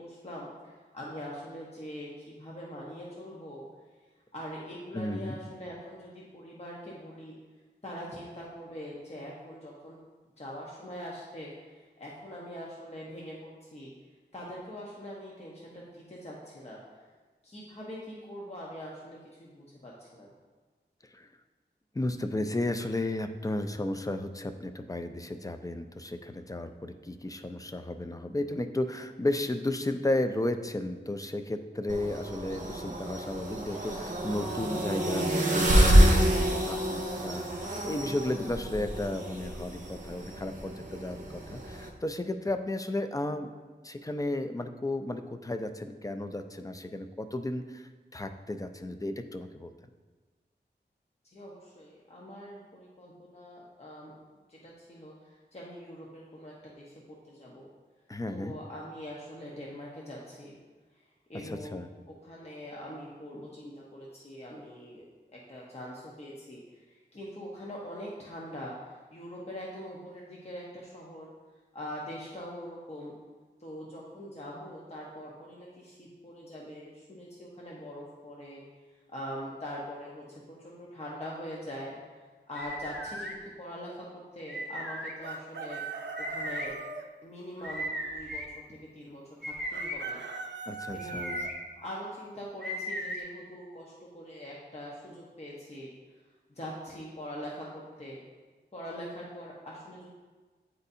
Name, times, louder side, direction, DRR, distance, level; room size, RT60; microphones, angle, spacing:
voice 1, 0.0-3.6 4.3-7.3 7.8-10.0 10.4-13.9 14.3-16.8 17.4-20.3 51.2-54.1 54.5-57.7 58.3-60.5 60.9-61.0 61.3-65.0 65.5-71.3 71.7-73.1 73.6-78.6 79.1-86.8 87.2-88.4 88.7-90.2 90.9-91.4 91.7-95.9 96.5-98.2 98.7-100.1, equal, 35° left, -5 dB, 0.9 m, -43 dB
voice 2, 4.9-5.4 21.0-21.3 21.9-43.5 43.8-49.7 58.1-58.6 61.4-61.9 90.7-91.5, left 1 dB, 20° left, 7 dB, 0.4 m, -34 dB
sound 1, 31.9-41.9, right 1 dB, 45° right, 1.0 m, -27 dB
sound 2, 82.6-83.3 84.5-85.1 86.2-86.7 87.6-88.5 89.4-90.0 91.0-91.5 92.6-93.2, equal, ahead, 0.9 m, -36 dB
Chicken rooster, 85.2-87.1 89.7-91.5, right 4 dB, 80° right, 0.5 m, -39 dB
9.2 x 4.1 x 2.7 m, 1.3 s
wide cardioid pair, 65°, 18 cm